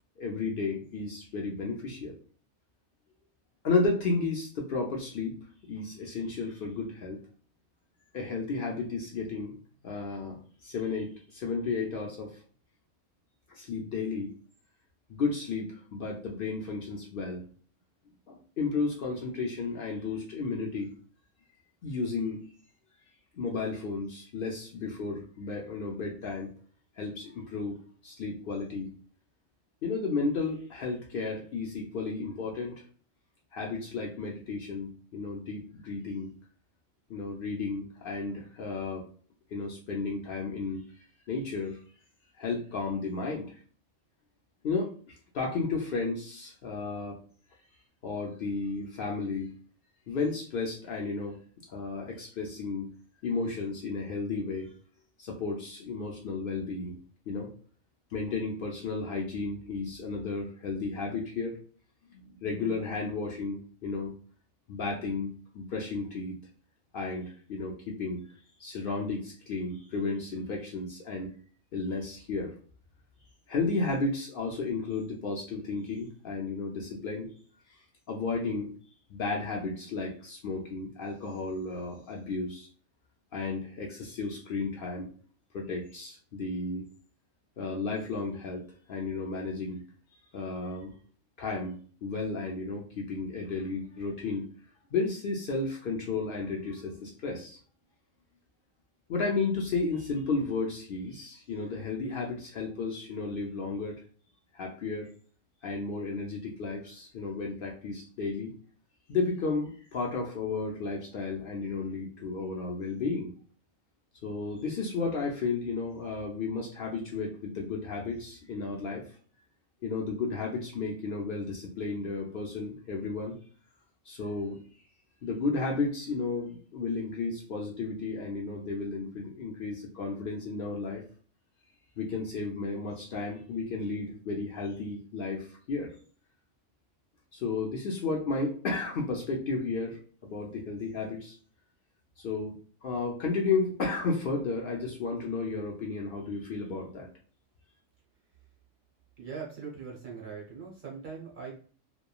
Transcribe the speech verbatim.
every day is very beneficial. Another thing is the proper sleep is essential for good health. A healthy habit is getting uh, seven, eight, seven to eight hours of sleep daily. Good sleep, but the brain functions well, improves concentration and boosts immunity. Using mobile phones less before bed, you know, bedtime helps improve sleep quality. You know, the mental health care is equally important. Habits like meditation, you know, deep breathing, you know, reading, and uh, you know, spending time in nature help calm the mind. You know, talking to friends uh, or the family when stressed, and you know, uh, expressing emotions in a healthy way supports emotional well-being. You know, maintaining personal hygiene is another healthy habit here. Regular hand washing, you know, bathing, brushing teeth, and you know, keeping surroundings clean prevents infections and illness here. Healthy habits also include the positive thinking and you know, discipline. Avoiding bad habits like smoking, alcohol uh, abuse, and excessive screen time protects the uh, lifelong health. And you know, managing uh, time well, and you know, keeping a daily routine builds the self control and reduces the stress. What I mean to say in simple words is, you know, the healthy habits help us, you know, live longer, happier, and more energetic lives. You know, when practiced daily, they become part of our lifestyle and you know, lead to overall well-being. So this is what I feel. You know, uh, we must habituate with the good habits in our life. You know, the good habits make you know, well-disciplined uh, person everyone. So the good habits, you know, will increase positivity, and you know, they will in- increase the confidence in our life. We can save ma- much time, we can lead very healthy life here. So this is what my perspective here about the healthy habits. So uh, continuing further, I just want to know your opinion. How do you feel about that? Yeah, absolutely, you are saying right. You know, sometimes I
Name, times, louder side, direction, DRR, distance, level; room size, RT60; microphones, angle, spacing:
voice 1, 0.2-2.1 3.6-5.3 5.6-7.2 8.1-9.5 9.8-12.4 13.5-14.3 15.1-17.4 18.3-20.9 21.8-22.4 23.4-26.5 27.0-28.9 29.8-32.8 33.5-36.3 37.1-39.0 39.5-40.8 41.3-41.8 42.4-43.5 44.6-47.2 48.0-49.5 50.1-51.4 51.7-52.9 53.2-54.7 55.2-57.0 57.3-57.5 58.1-61.6 62.1-64.1 64.7-66.4 66.9-68.2 68.6-71.3 71.7-72.5 73.5-77.3 78.1-78.7 79.1-82.7 83.3-85.1 85.5-86.9 87.6-89.8 90.3-90.9 91.4-94.5 94.9-97.6 99.1-104.0 104.5-105.1 105.6-108.5 109.1-113.3 114.2-119.0 119.8-123.4 124.1-124.6 125.2-131.0 132.0-135.9 137.3-141.3 142.2-142.5 142.8-147.1, left 3 dB, 60° left, -1 dB, 0.6 m, -33 dB
voice 2, 149.2-151.5, right 6 dB, 50° right, -2 dB, 0.7 m, -41 dB
3.0 x 2.2 x 2.2 m, 0.43 s
omnidirectional pair, 1.2 m